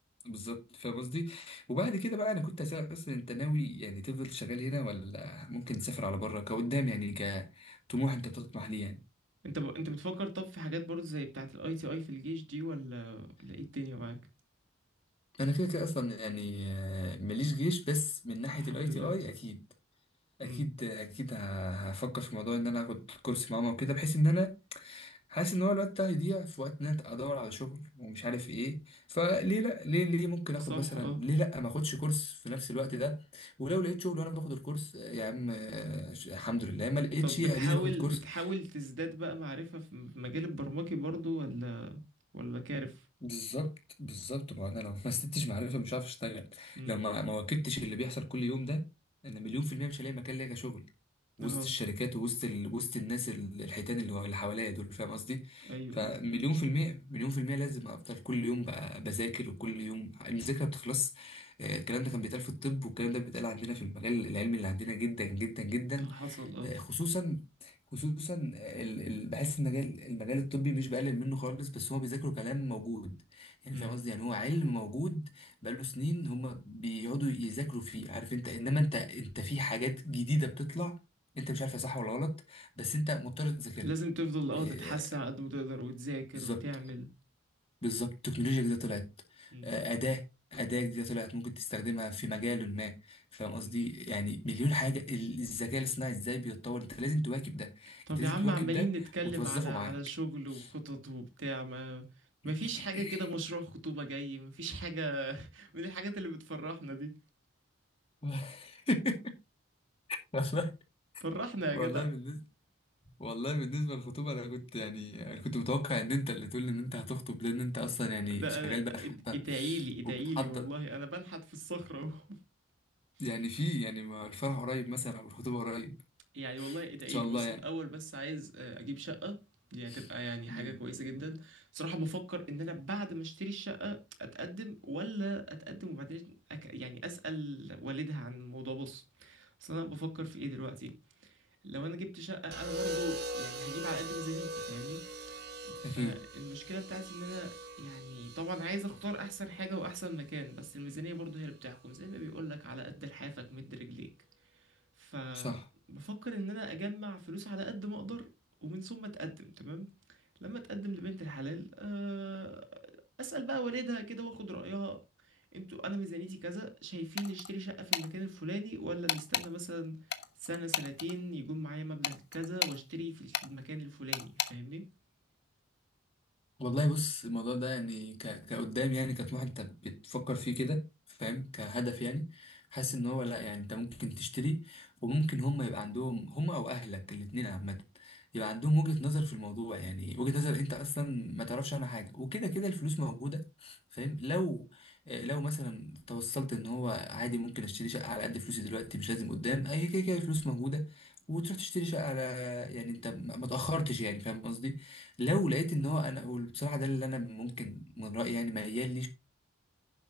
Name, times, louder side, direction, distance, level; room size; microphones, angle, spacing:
voice 1, 0.2-9.0 15.4-19.6 20.4-38.2 43.2-43.7 44.0-48.8 49.2-50.8 51.4-81.0 81.3-83.9 84.6-84.9 86.4-86.6 87.8-89.1 89.3-90.2 90.5-98.9 99.4-99.9 102.9-103.2 108.2-109.3 110.1-110.7 111.7-112.4 113.2-119.8 120.0-120.7 123.2-125.9 126.6-126.8 127.1-127.6 129.9-130.1 130.5-130.8 145.8-146.2 155.3-155.6 176.6-180.8 181.1-209.1, left 1 dB, 30° left, 2.1 m, -35 dB
voice 2, 9.4-14.2 18.5-19.1 20.4-20.6 30.7-31.2 37.2-42.0 42.3-43.0 46.8-47.0 51.4-51.7 55.7-56.1 66.0-66.7 73.7-74.0 83.8-87.1 89.5-89.7 93.6-93.8 98.1-102.1 102.4-107.1 111.2-112.0 118.3-122.4 126.3-129.4 129.7-140.9 141.2-141.3 141.6-145.0 145.8-154.1 155.0-155.5 155.9-158.3 158.6-159.9 160.4-162.7 163.2-165.0 165.3-170.0 170.4-174.9 182.9-183.0, right 1 dB, 70° right, 2.6 m, -39 dB
sound 1, 142.5-150.7 151.9-152.3, right 1 dB, 50° right, 1.4 m, -42 dB
sound 2, 167.2-167.5 167.9-168.1 169.1-169.5 170.1-171.1 172.0-172.8 173.3-173.5 174.1-174.5, left 8 dB, 55° left, 1.2 m, -33 dB
11.0 x 10.0 x 2.8 m
head